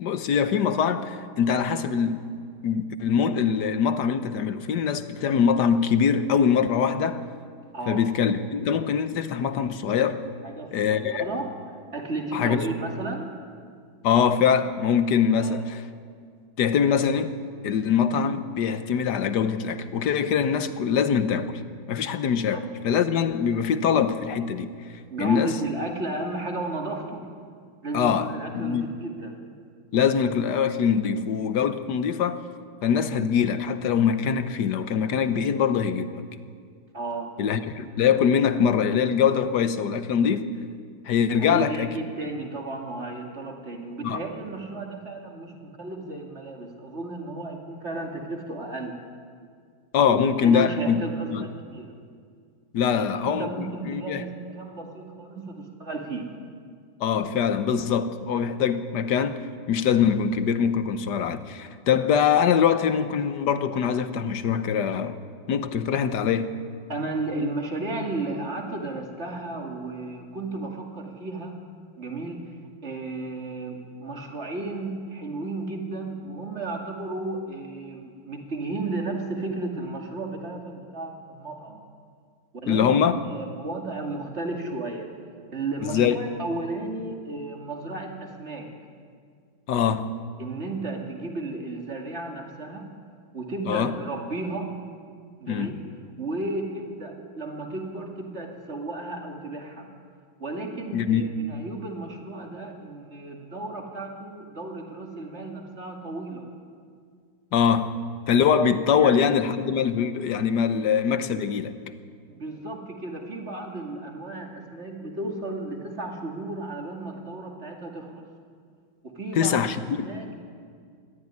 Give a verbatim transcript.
بص، هي في مطاعم، انت على حسب ال- المو- المطعم اللي انت تعمله. في ناس بتعمل مطعم كبير قوي مره واحده، اه. فبيتكلم. انت ممكن انت تفتح مطعم صغير. حاجة آه، صغيرة، أكل تيك حاجه أواي صغيرة. مثلا. اه فعلا ممكن مثلا تعتمد مثلا ايه. المطعم بيعتمد على جوده الاكل، وكده كده الناس كل- لازم تاكل. مفيش حد مش هياكل، بالظبط. فلازم بيبقى في طلب في الحته دي. جودة الناس. الأكل أهم حاجة ونظافته، لازم يكون اه الأكل نظيف جدا. لازم يكون الاكل نظيف وجودته نظيفه. فالناس هتجيلك حتى لو مكانك فيه، لو كان مكانك بعيد برضه هيجيلك. اه. اللي هي- اللي هياكل منك مره يلاقي الجوده كويسه والاكل نظيف، هيرجع لك هيجي اكل. تاني طبعا وهيطلب تاني، اه وبيتهيألي المشروع ده فعلا مش مكلف زي الملابس، أظن إن هو هيكون فعلا تكلفته أقل، اه ممكن لأنه مش ده. هيحتاج رأس مال كتير. لا لا لا أنت هو ممكن تجهز مكان بسيط خالص وتشتغل فيه. اه فعلا بالظبط، هو بيحتاج مكان مش لازم يكون كبير، ممكن يكون صغير عادي. طب آه، انا دلوقتي ممكن برضو اكون عايز افتح مشروع كده، ممكن تقترح انت عليا؟ أنا ال- المشاريع اللي قعدت درستها وكنت بفكر فيها، جميل، آه، مشروعين حلوين جدا، وهم يعتبروا آه، متجهين لنفس فكرة المشروع بتاعتك بتاعت المطعم، اللي ولكن هم آه، بوضع مختلف شوية. المشروع ازاي؟ الأولاني آه، مزرعة أسماك. اه إن أنت تجيب ال- الزريعة نفسها وتبدأ اه تربيها، جميل، امم وتبدأ لما تكبر تبدأ تسوقها أو تبيعها. ولكن آه، جميل. من عيوب المشروع ده إن الدورة بتاعته، دورة رأس المال نفسها طويلة. اه فاللي هو بيتطول يعني يعني لحد ما الفلو- يعني ما المكسب يجي لك. بالظبط كده، في بعض الأنواع الأسماك بتوصل لتسع شهور على بال ما الدورة بتاعتها تخلص، وفي بعض تسع شهور؟ الأسماك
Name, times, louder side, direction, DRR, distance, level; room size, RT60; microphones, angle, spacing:
voice 1, 0.0-2.3 2.6-7.2 7.9-10.2 10.7-11.3 12.3-12.7 14.0-15.8 16.6-17.3 17.6-21.5 21.9-24.7 25.2-25.5 27.9-28.3 28.5-28.9 29.9-32.4 32.8-36.2 37.4-40.5 41.1-41.9 44.0-44.2 49.9-51.0 51.3-51.5 52.7-54.2 57.0-59.4 59.7-65.2 65.5-66.5 82.7-83.2 85.8-86.2 89.7-90.1 93.7-93.9 95.5-95.8 100.9-101.3 107.5-108.0 108.3-111.7 119.3-120.1, left 7 dB, 70° left, 11 dB, 1.6 m, -23 dB
voice 2, 10.4-11.6 11.9-13.3 15.4-15.6 22.5-22.7 25.1-27.3 27.8-29.4 36.9-37.4 41.3-49.0 50.1-52.0 52.9-56.3 66.9-71.6 72.0-72.5 72.8-81.8 82.6-85.1 85.5-88.7 90.4-92.9 93.3-94.8 95.4-95.7 96.2-99.9 100.4-106.5 108.9-109.2 110.8-110.9 112.3-118.2 119.0-120.4, right 2 dB, 35° right, 2 dB, 2.6 m, -34 dB
21.0 x 15.0 x 9.7 m, 2.1 s
omnidirectional pair, 2.0 m